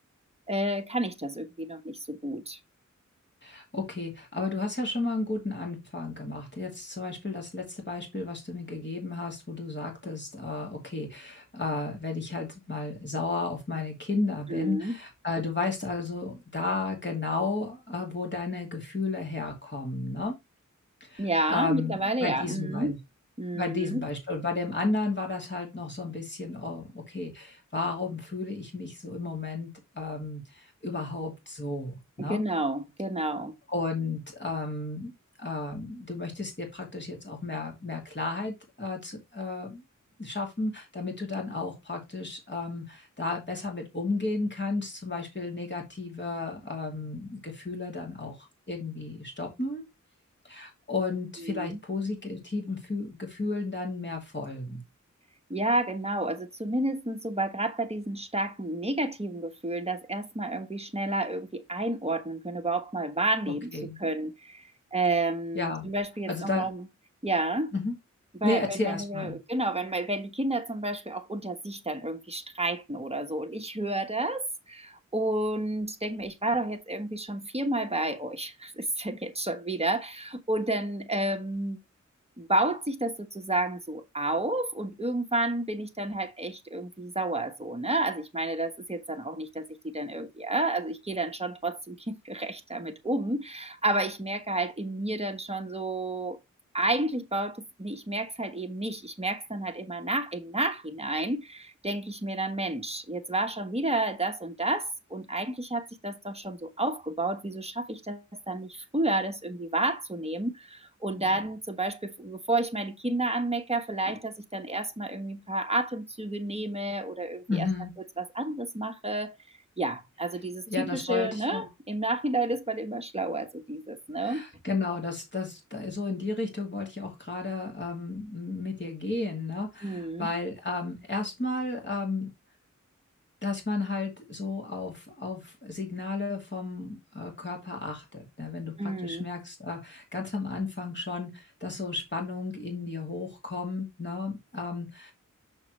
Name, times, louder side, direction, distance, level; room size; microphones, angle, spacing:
voice 1, 0.5-2.6 14.5-15.0 21.2-22.9 23.4-24.0 32.2-33.5 51.4-51.8 55.5-63.7 64.0-66.8 67.2-67.7 68.4-81.8 82.4-96.4 96.7-117.7 118.2-119.4 119.8-124.4 129.8-130.3 138.8-139.2, right 2 dB, 20° right, 1.2 m, -30 dB
voice 2, 3.4-20.3 21.0-23.0 23.5-32.4 33.7-35.1 35.4-39.8 40.2-49.8 50.5-54.8 63.7-64.0 65.5-65.9 66.3-66.7 67.7-68.0 68.4-69.4 117.5-117.9 120.7-121.7 124.2-132.3 133.4-145.1, left 3 dB, 35° left, 2.5 m, -33 dB
6.4 x 6.3 x 3.1 m
wide cardioid pair, 60°, 30 cm